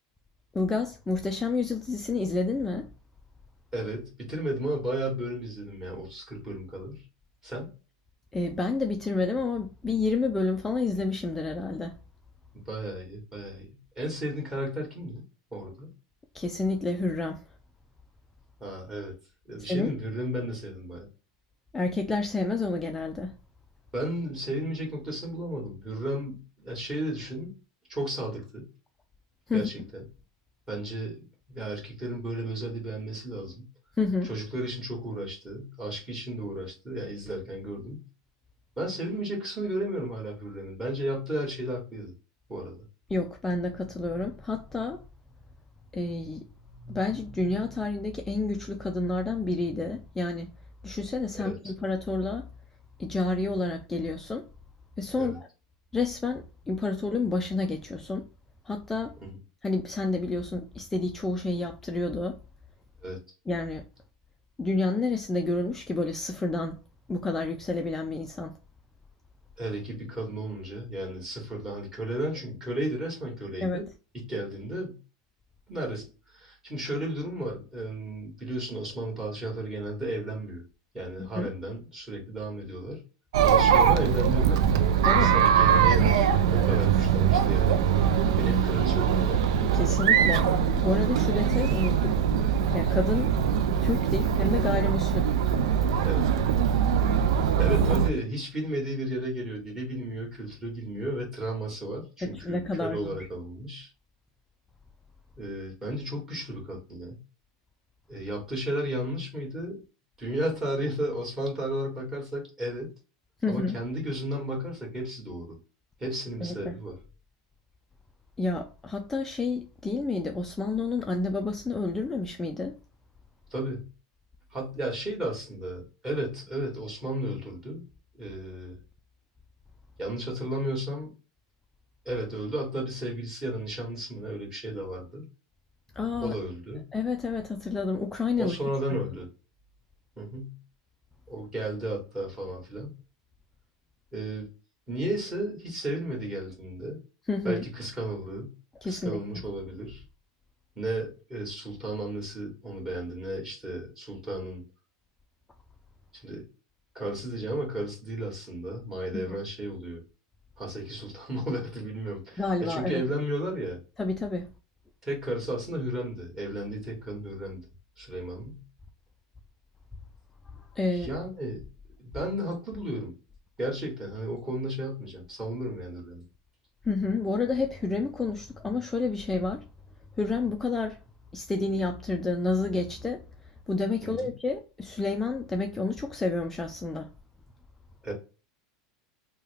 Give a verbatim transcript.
Ilgaz, Muhteşem Yüzyıl dizisini izledin mi? Evet, bitirmedim ama bayağı bölüm izledim ya. otuz kırk bölüm kadar. Sen? Ee, ben de bitirmedim ama bir yirmi bölüm falan izlemişimdir herhalde. Bayağı iyi, bayağı iyi. En sevdiğin karakter kimdi orada? Kesinlikle Hürrem. Ha evet. Ya bir şey diyeyim Senin? mi? Hürrem'i ben de sevdim bayağı. Erkekler sevmez onu genelde. Ben sevilmeyecek noktasını bulamadım. Hürrem, ya şey de düşün, çok sadıktı Hı gerçekten. Bence ya erkeklerin böyle bir özelliği beğenmesi lazım. hı hı. Çocuklar için çok uğraştı. Aşkı için de uğraştı. Ya izlerken gördüm. Ben sevilmeyecek kısmını göremiyorum hala Hürrem'in. Bence yaptığı her şeyde haklıydı bu arada. Yok, ben de katılıyorum. Hatta e, bence dünya tarihindeki en güçlü kadınlardan biriydi. Yani düşünsene sen bir Evet, imparatorluğa e, cariye olarak geliyorsun ve sonra evet. resmen imparatorluğun başına geçiyorsun. Hatta Hı. hani sen de biliyorsun istediği çoğu şeyi yaptırıyordu. Evet. Yani dünyanın neresinde görülmüş ki böyle sıfırdan bu kadar yükselebilen bir insan? Hele ki bir kadın olunca yani sıfırdan hani köleden, çünkü köleydi, resmen köleydi Evet. ilk geldiğinde neredeyse. Şimdi şöyle bir durum var. Em, biliyorsun Osmanlı padişahları genelde evlenmiyor. Yani Hı. haremden sürekli devam ediyorlar. Daha sonra evlendiriyorlar bir tane prens. Yani geleneğe o kadar güçlenmişti yani. Melek kraliçe olmak. Kesinlikle. Bu arada şu detayı unuttuk. Ya kadın Türk değil hem de gayrimüslim. Evet. Evet tabii, hiç bilmediği bir yere geliyor. Dili bilmiyor, kültürü bilmiyor ve travması var. Evet, ne Çünkü kadar köle zor. olarak alınmış. Ee, bence çok güçlü bir kadın ya. E, yaptığı şeyler yanlış mıydı? Dünya tarihi de Osmanlı tarihi olarak bakarsak evet. Hı Ama hı. kendi gözünden bakarsak hepsi doğru. Hepsinin bir Kesinlikle. sebebi var. Ya hatta şey değil miydi? Osmanlı onun anne babasını öldürmemiş miydi? Tabii. Hat, ya şey de aslında evet evet Osmanlı öldürdü. Ee, yanlış hatırlamıyorsam evet öldü. Hatta bir sevgilisi ya da nişanlısı mı ne, öyle bir şey de vardı. O Aa, da öldü. evet evet hatırladım. O Ukraynalıydı sonradan sanki. öldü. Hı hı. O geldi hatta falan filan. Ee, niyeyse hiç sevilmedi geldiğinde. Hı hı. Belki kıskanıldı. Kesinlikle. Kıskanılmış olabilir. Ne e, sultan annesi onu beğendi, ne işte sultanın, şimdi karısı diyeceğim ama karısı değil aslında. Hı hı. Mahidevran şey oluyor. Haseki Sultan mı oluyordu bilmiyorum. Ya Galiba çünkü evet. evlenmiyorlar ya. Tabii tabii. Tek karısı aslında Hürrem'di. Evlendiği tek kadın Hürrem'di. Süleyman'ın. Ee, Yani ben de haklı buluyorum. Gerçekten hani o konuda şey yapmayacağım. Savunurum yani Hürrem'i. Hı hı. Bu arada hep Hürrem'i konuştuk ama şöyle bir şey var. Hürrem bu kadar istediğini yaptırdı, nazı geçti. Bu demek Hı hı. oluyor ki Süleyman demek ki onu çok seviyormuş aslında. E,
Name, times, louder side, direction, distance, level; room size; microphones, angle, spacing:
voice 1, 0.5-2.9 8.3-12.0 16.3-17.4 19.7-19.9 21.7-23.3 29.5-29.7 34.0-34.3 43.1-45.0 45.9-46.5 46.8-50.5 50.8-52.5 53.0-54.5 55.0-55.5 55.9-58.3 58.7-59.2 59.6-62.4 63.5-63.8 64.6-66.8 67.1-68.6 73.6-73.8 81.2-81.5 85.0-85.3 89.7-92.2 92.7-93.3 93.8-95.3 102.2-103.2 113.4-113.8 116.4-116.8 118.4-122.8 136.0-136.3 136.9-138.6 147.3-147.6 148.8-149.2 159.3-159.4 162.4-163.0 164.0-164.5 170.8-171.1 176.8-179.7 180.2-181.0 181.3-183.2 183.7-187.1, left 3 dB, 10° left, 0.3 m, -29 dB
voice 2, 3.7-7.0 7.4-7.7 12.6-13.7 13.9-15.2 15.5-15.9 18.6-19.1 19.4-21.1 23.9-27.5 27.9-28.7 29.5-30.0 30.7-33.7 34.2-38.0 38.8-42.1 42.5-42.8 51.3-51.6 55.2-55.4 59.2-59.4 63.0-63.2 69.6-73.8 74.1-75.0 75.7-80.6 80.9-83.0 83.4-84.8 85.1-88.0 88.4-89.4 96.0-96.3 97.6-103.9 105.4-107.2 108.1-109.8 110.2-112.9 113.5-115.6 116.0-117.0 123.5-123.9 124.5-127.8 128.1-128.8 130.0-131.1 132.0-135.3 136.2-136.9 138.4-139.3 140.1-140.6 141.3-143.0 144.1-144.5 144.9-147.0 147.4-148.5 148.8-150.0 150.7-154.6 156.2-156.4 156.9-160.0 160.6-163.8 165.0-167.6 168.0-168.6 170.9-171.6 172.0-173.1 173.6-176.2 184.0-184.3 188.0-188.1, right 1 dB, 15° right, 1.7 m, -34 dB
Chatter, 83.3-98.1, right 8 dB, 80° right, 0.4 m, -22 dB
3.4 x 2.2 x 3.3 m
supercardioid pair, 125°, 3 cm